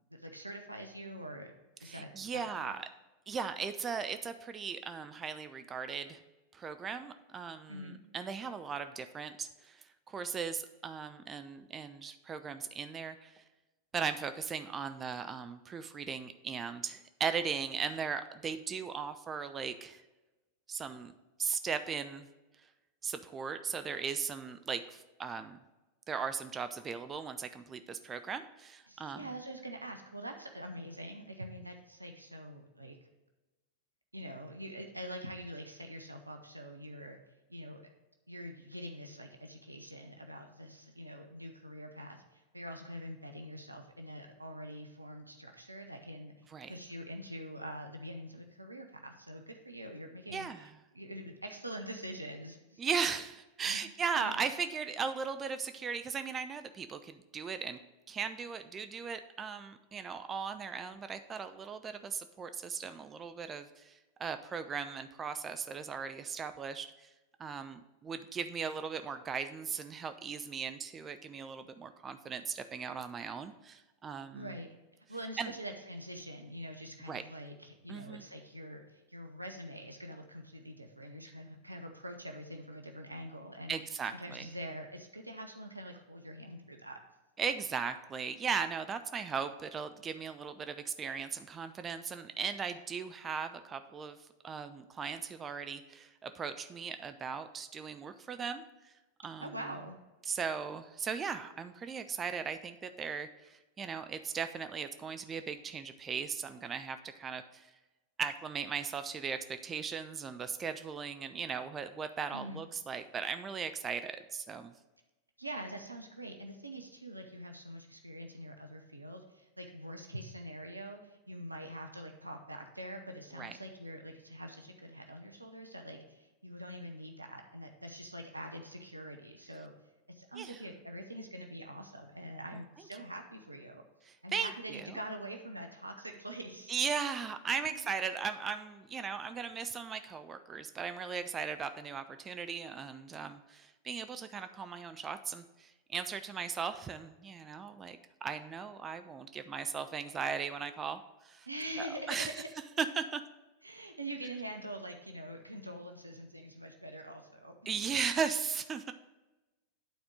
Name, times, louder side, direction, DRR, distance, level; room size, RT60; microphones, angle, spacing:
voice 1, 0.1-1.5 1.8-2.7 7.7-8.0 28.9-33.0 34.1-37.2 37.5-37.8 38.3-46.3 46.7-52.9 53.7-53.8 54.2-54.4 74.3-74.8 75.1-83.8 84.1-87.0 99.4-100.0 112.3-112.6 115.4-129.7 130.1-133.8 134.2-136.7 137.7-137.8 151.5-152.5 153.6-157.9, right 1 dB, 85° right, 5 dB, 0.7 m, -44 dB
voice 2, 1.8-2.9 3.3-6.2 6.5-13.4 13.9-20.0 20.7-21.1 21.4-22.3 23.0-25.6 26.1-29.3 46.5-46.7 50.3-50.7 52.8-57.8 58.1-67.1 67.4-74.5 75.4-75.5 77.1-77.2 77.9-78.2 83.7-84.5 87.4-94.2 94.4-98.9 99.2-99.5 100.3-107.7 108.2-114.7 123.4-123.5 130.4-130.6 134.3-135.0 136.7-151.5 151.8-152.3 152.8-153.2 157.7-158.9, right 6 dB, 20° right, 9 dB, 0.4 m, -38 dB
9.2 x 4.3 x 4.8 m, 1.1 s
figure-of-eight pair, 90°, 0 cm